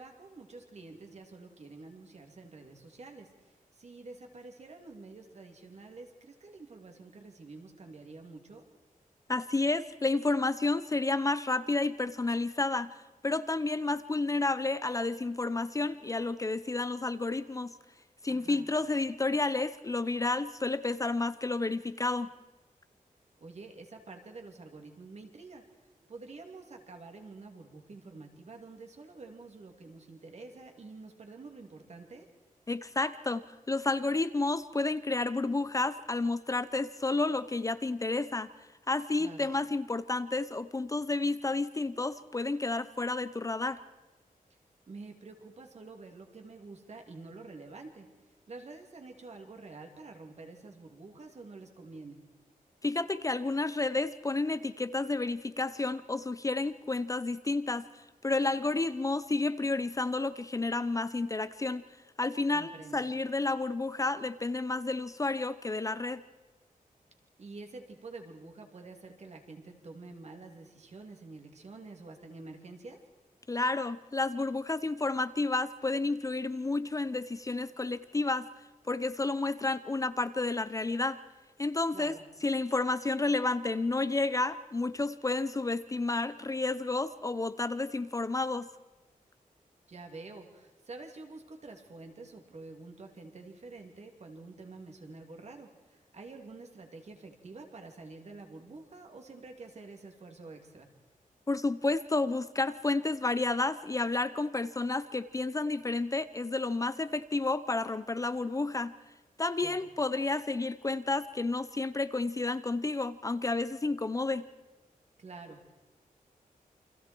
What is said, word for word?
Muchos clientes ya solo quieren anunciarse en redes sociales. Si desaparecieran los medios tradicionales, ¿crees que la información que recibimos cambiaría mucho? Así es, la información sería más rápida y personalizada, pero también más vulnerable a la desinformación y a lo que decidan los algoritmos. Sin filtros editoriales, lo viral suele pesar más que lo verificado. Oye, esa parte de los algoritmos me intriga. ¿Podríamos acabar en una burbuja informativa donde solo vemos lo que nos interesa y nos perdemos lo importante? Exacto. Los algoritmos pueden crear burbujas al mostrarte solo lo que ya te interesa. Así, claro, temas importantes o puntos de vista distintos pueden quedar fuera de tu radar. Me preocupa solo ver lo que me gusta y no lo relevante. ¿Las redes han hecho algo real para romper esas burbujas o no les conviene? Fíjate que algunas redes ponen etiquetas de verificación o sugieren cuentas distintas, pero el algoritmo sigue priorizando lo que genera más interacción. Al final, salir de la burbuja depende más del usuario que de la red. ¿Y ese tipo de burbuja puede hacer que la gente tome malas decisiones en elecciones o hasta en emergencias? Claro, las burbujas informativas pueden influir mucho en decisiones colectivas porque solo muestran una parte de la realidad. Entonces, si la información relevante no llega, muchos pueden subestimar riesgos o votar desinformados. Ya veo. ¿Sabes? Yo busco otras fuentes o pregunto a gente diferente cuando un tema me suena algo raro. ¿Hay alguna estrategia efectiva para salir de la burbuja o siempre hay que hacer ese esfuerzo extra? Por supuesto, buscar fuentes variadas y hablar con personas que piensan diferente es de lo más efectivo para romper la burbuja. También podrías seguir cuentas que no siempre coincidan contigo, aunque a veces incomode. Claro.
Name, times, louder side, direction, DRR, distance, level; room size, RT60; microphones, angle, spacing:
voice 1, 0.0-8.6 18.3-18.7 23.4-25.6 26.1-32.3 39.2-39.5 44.9-48.1 48.5-52.2 62.5-63.0 67.4-73.0 81.9-82.3 89.9-100.9 109.6-109.8 115.2-115.7, right 3 dB, 50° right, 3 dB, 3.0 m, -48 dB
voice 2, 9.3-17.7 18.2-22.3 32.7-33.4 33.7-38.5 38.9-43.8 52.8-61.8 62.2-66.2 73.5-78.5 78.8-81.2 81.6-82.1 82.4-88.7 101.5-108.9 109.4-114.4, left 3 dB, 25° left, 13 dB, 0.6 m, -31 dB
29.0 x 25.5 x 4.6 m, 1.2 s
wide cardioid pair, 160°, 15 cm